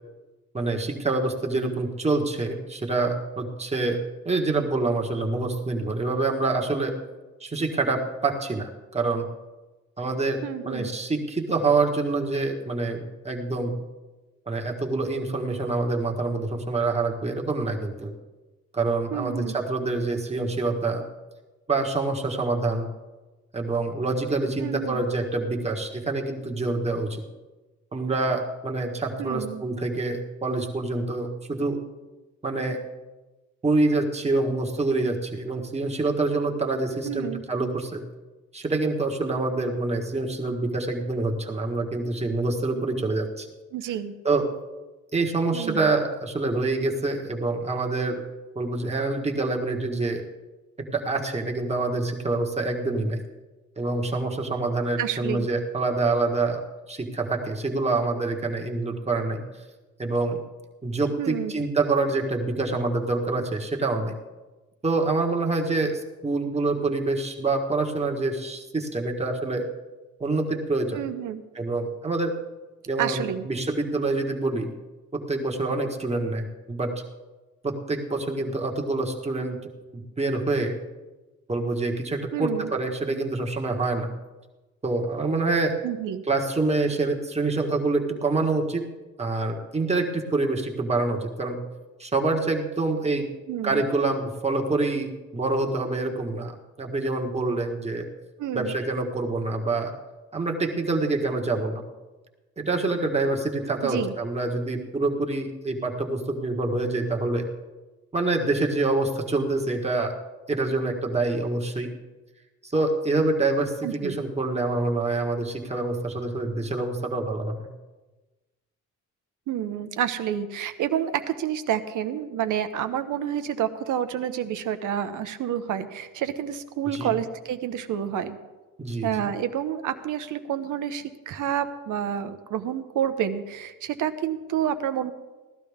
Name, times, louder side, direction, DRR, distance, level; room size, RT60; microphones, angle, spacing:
voice 1, 0.5-4.0 4.2-6.9 7.4-9.3 10.0-10.4 10.6-13.8 14.5-18.1 18.7-21.0 21.7-22.9 23.5-27.2 27.9-31.8 32.4-32.8 33.6-38.0 38.5-43.5 44.2-44.5 45.1-48.2 48.5-50.2 50.9-53.2 53.8-56.6 56.9-59.4 60.0-60.4 60.8-64.2 64.8-69.7 70.2-71.0 71.5-72.3 72.9-74.7 75.1-76.9 77.6-79.6 79.9-80.8 81.5-84.1 84.8-85.7 86.3-88.8 89.2-91.6 92.0-93.2 93.6-98.1 98.5-99.9 100.3-101.8 102.6-107.4 108.1-110.1 110.5-111.9 112.6-117.6 126.9-127.1 128.8-129.1, right 3 dB, 20° right, 1 dB, 1.6 m, -26 dB
voice 2, 10.4-10.9 19.1-19.6 24.6-25.0 29.2-29.6 37.0-37.4 43.7-44.1 45.5-45.9 55.0-55.5 61.2-61.6 70.9-71.4 73.0-73.5 82.3-82.7 85.8-86.2 93.5-93.8 98.4-98.8 103.8-104.1 113.8-114.2 119.5-128.4 129.0-135.1, right 10 dB, 80° right, 9 dB, 0.9 m, -29 dB
16.5 x 12.0 x 3.6 m, 1.2 s
cardioid pair, 105°, 31 cm